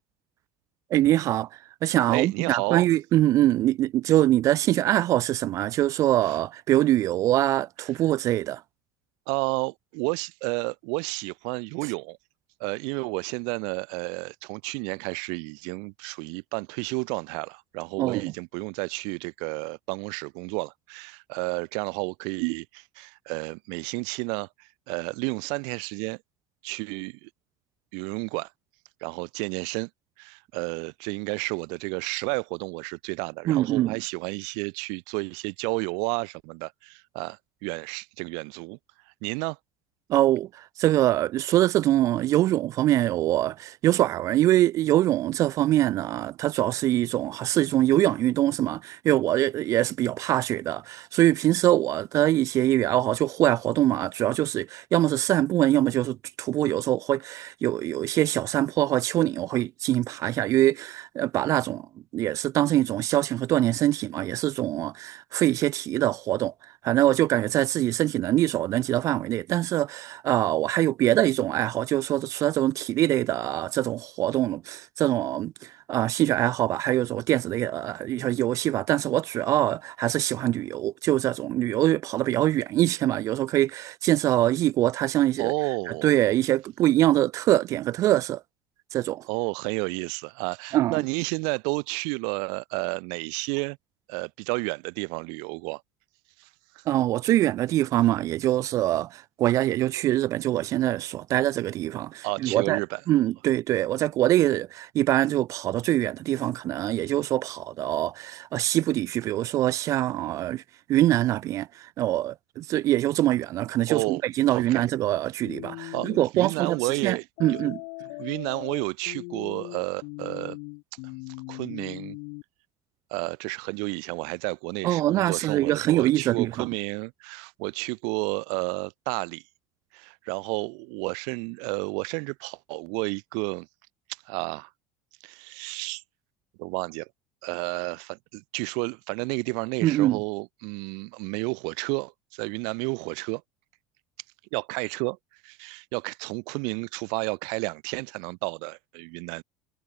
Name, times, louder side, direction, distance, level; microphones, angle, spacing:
voice 1, 0.9-8.6 11.8-11.9 18.0-18.2 33.5-34.0 40.1-61.9 62.1-66.5 66.8-85.5 85.9-88.4 88.9-89.3 90.7-91.0 96.9-102.8 103.1-110.6 110.9-117.8 124.8-126.7 139.8-140.2, right 14 dB, 45° right, 0.6 m, -24 dB
voice 2, 2.1-2.9 9.3-12.2 12.6-26.2 26.6-27.3 27.9-28.5 29.0-29.9 30.2-38.8 39.2-39.6 85.4-86.1 89.3-93.8 94.1-95.8 96.4-96.5 96.7-96.8 102.2-103.0 113.9-114.2 114.5-114.8 115.9-117.6 118.2-120.6 121.5-122.2 123.1-129.4 129.9-133.7 134.3-134.7 135.2-136.0 136.6-137.1 137.4-143.4 144.5-145.2 145.4-149.4, right 40 dB or more, 70° right, 1.1 m, -31 dB
sound 1, 115.5-116.3 117.4-122.4, left 40 dB or more, 70° left, 1.0 m, -39 dB
supercardioid pair, 130°, 7 cm